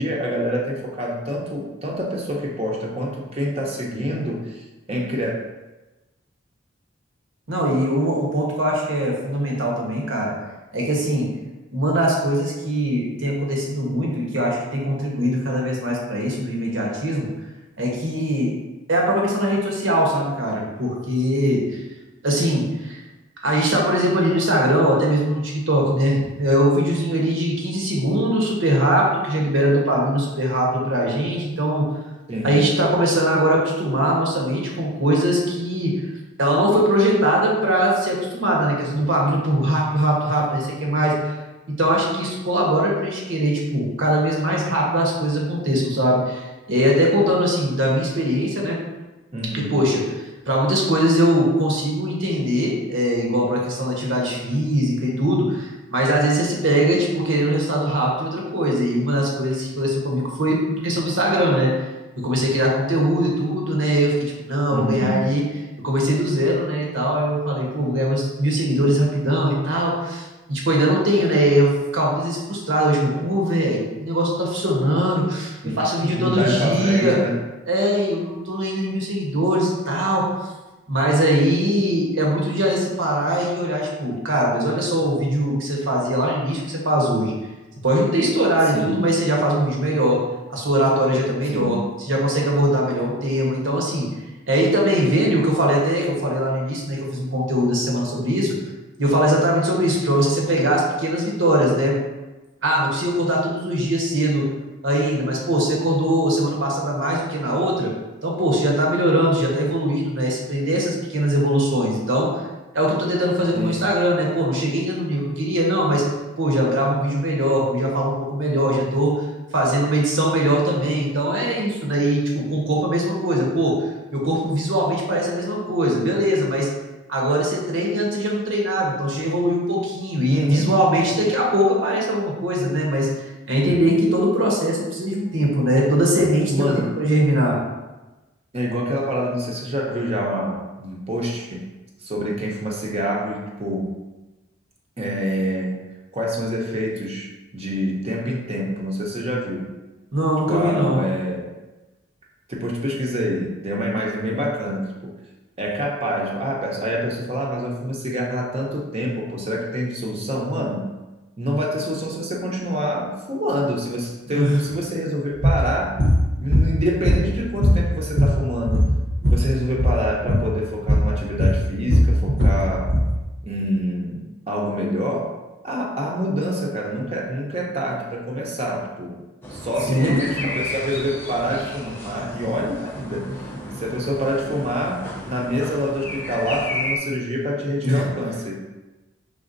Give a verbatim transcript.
E a galera tem focado tanto, tanto a pessoa que posta quanto quem está seguindo em criar. Não, e um, um ponto que eu acho que é fundamental também, cara, é que assim, uma das coisas que tem acontecido muito e que eu acho que tem contribuído cada vez mais para isso, do imediatismo, é que é a própria questão da rede social, sabe, cara? Porque, assim, a gente tá, por exemplo, ali no Instagram, ou até mesmo no TikTok, né? É um videozinho ali de quinze segundos, super rápido, que já libera dopamina super rápido pra gente. Então, a Sim. gente tá começando agora a acostumar a nossa mente com coisas que ela não foi projetada para ser acostumada, né? Que é essa dopamina, pum, rápido, rápido, rápido, aí você quer mais. Então, acho que isso colabora pra gente querer, tipo, cada vez mais rápido as coisas aconteçam, sabe? E aí, até contando, assim, da minha experiência, né? E, Uhum. poxa, para muitas coisas eu consigo entender, é, igual para a questão da atividade física e tudo, mas às vezes você se pega, tipo, querendo um resultado rápido e outra coisa. E uma das coisas que aconteceu comigo foi a questão do Instagram, né? Eu comecei a criar conteúdo e tudo, né? Eu fiquei tipo, não, vou ganhar Uhum. ali. Eu comecei do zero, né? E tal. Aí eu falei, pô, vou ganhar meus mil seguidores rapidão e tal. E, tipo, ainda não tenho, né? Eu ficava muitas vezes frustrado, eu, tipo, pô, velho, o negócio não tá funcionando. Eu faço vídeo Não todo tá indo pra frente, né? dia. É, eu não tô indo em mil seguidores e tal. Mas aí é muito de aí você parar e olhar, tipo, cara, mas olha só o vídeo que você fazia lá no início que você faz hoje. Você pode não ter estourado e tudo, Sim, mas você já faz um vídeo melhor, a sua oratória já tá melhor, sim. você já consegue abordar melhor o tema. Então, assim, é aí também vendo o que eu falei até, que eu falei lá no início, né, que eu fiz um conteúdo essa semana sobre isso, e eu falo exatamente sobre isso, pra você pegar as pequenas vitórias, né? Ah, não precisa acordar todos os dias cedo ainda, mas pô, você acordou semana passada mais do que na outra, então pô, você já está melhorando, já está evoluindo, né? Se prender essas pequenas evoluções. Então, é o que eu estou tentando fazer com o meu Sim. Instagram, né? Pô, não cheguei ainda no nível que eu queria, não, mas pô, já gravo um vídeo melhor, já falo um pouco melhor, já estou fazendo uma edição melhor também. Então é isso, né? E tipo, com o corpo a mesma coisa. Pô, meu corpo visualmente parece a mesma coisa, beleza, mas agora você treina e antes você já não treinava, então você evoluiu um pouquinho. E visualmente daqui a pouco aparece alguma coisa, né? Mas é entender que todo processo precisa de um tempo, né? Toda semente tem um tempo para Mano, germinar. é igual aquela parada, não sei se você já viu já uma- um post sobre quem fuma cigarro e, tipo, é, quais são os efeitos de tempo em tempo. Não sei se você já viu. Não, Tipo, nunca vi, ah, não. é, depois tu pesquisa aí, tem uma imagem bem bacana, tipo, é capaz, ah, a pessoa- aí a pessoa fala, ah, mas eu fumo cigarro há tanto tempo, pô, será que tem solução? Mano, não vai ter solução se você continuar fumando, se você, tem- se você resolver parar, independente de quanto tempo você está fumando, você resolver parar para poder focar numa atividade física, focar em algo melhor, a, a mudança, cara, nunca, é- nunca é tarde para começar, tipo, só se realmente Sim. uma pessoa resolver parar de fumar, e olha ainda, se a pessoa parar de fumar na mesa lá do hospital, lá, fazendo uma cirurgia para te retirar o câncer.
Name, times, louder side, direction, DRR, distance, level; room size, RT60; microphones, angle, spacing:
voice 1, 0.0-5.3 32.3-32.7 49.3-49.7 64.7-65.2 75.6-77.4 88.7-89.1 91.5-91.9 113.5-113.8 130.3-130.8 136.5-136.9 138.5-141.7 142.0-143.9 145.0-145.9 146.1-149.7 150.5-151.5 152.5-155.1 155.6-160.9 161.4-166.0 166.4-168.8 169.2-172.9 173.4-175.3 175.6-179.2 179.5-183.5 183.8-188.5, equal, 30° right, -1 dB, 0.7 m, -26 dB
voice 2, 7.5-10.3 10.7-11.3 11.7-17.3 17.8-18.5 18.9-21.8 22.2-23.0 23.4-31.9 32.4-36.0 36.4-41.4 41.7-48.8 49.5-61.7 62.2-65.4 65.8-77.2 77.7-80.3 80.9-87.3 87.8-90.2 90.5-91.8 92.1-94.1 94.5-98.6 99.0-101.9 102.6-104.5 104.8-107.9 108.2-112.3 112.7-116.0 116.4-119.2 119.5-123.8 124.1-126.7 127.1-133.1 133.5-136.7 137.0-137.6 150.1-151.0 164.3-164.5 179.9-180.2 187.8-188.0, equal, 80° right, -2 dB, 1.1 m, -21 dB
sound 1, 165.4-165.6 166.0-166.2 166.5-167.4 167.6-169.4 169.7-170.0 170.3-170.5 170.9-171.1 171.4-173.1, equal, 60° right, 0.8 m, -17 dB
sound 2, 179.4-187.0, left 1 dB, 10° left, 0.5 m, -32 dB
5.1 x 3.6 x 2.6 m, 1.1 s
head